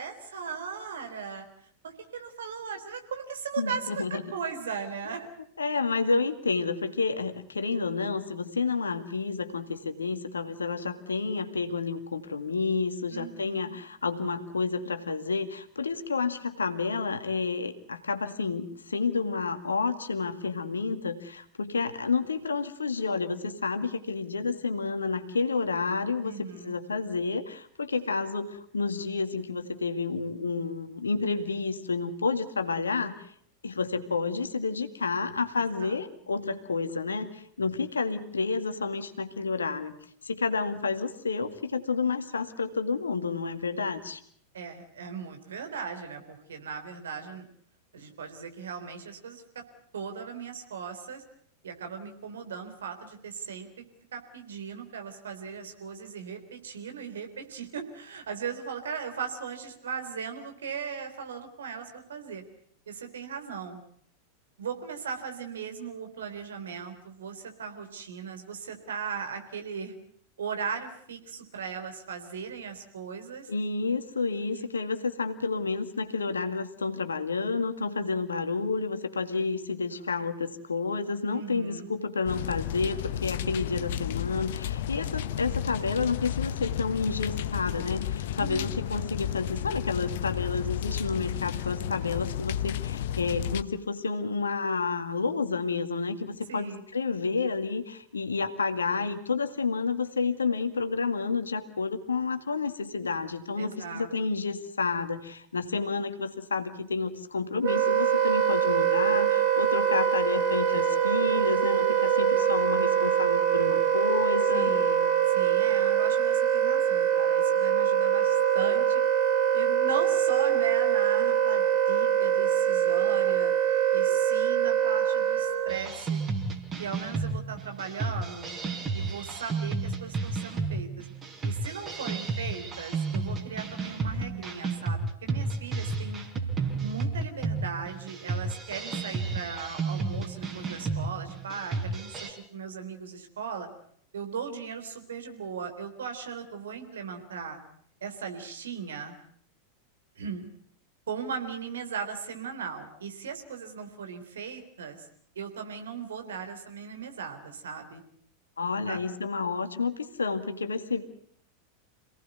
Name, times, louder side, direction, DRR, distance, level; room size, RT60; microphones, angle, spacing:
voice 1, 0.0-1.4 1.8-5.3 13.1-13.8 26.2-26.8 35.8-36.0 44.5-47.5 47.9-49.4 49.9-51.2 51.6-53.7 54.1-62.4 62.9-63.8 64.6-69.9 70.4-73.5 74.5-74.6 81.3-81.9 88.4-88.7 96.5-96.8 103.6-104.1 114.5-123.5 123.9-126.2 126.8-128.6 128.9-131.1 131.4-136.2 136.8-143.7 144.1-147.6 148.0-149.2 150.2-150.4 151.1-155.0 155.4-158.0 158.9-159.0, right 6 dB, 65° right, 6 dB, 3.7 m, -38 dB
voice 2, 3.6-4.2 5.6-33.1 33.6-39.9 40.2-44.2 73.5-114.7 158.6-161.0, left 4 dB, 75° left, 9 dB, 2.0 m, -30 dB
sound 1, 82.2-93.6, left 11 dB, 55° left, 0.9 m, -32 dB
Wind instrument woodwind instrument, 107.6-125.8, right 10 dB, 45° right, 3.7 m, -24 dB
sound 2, 125.7-142.3, right 3 dB, 25° right, 4.3 m, -32 dB
27.5 x 18.0 x 8.1 m, 0.65 s
figure-of-eight pair, 90°, 0 cm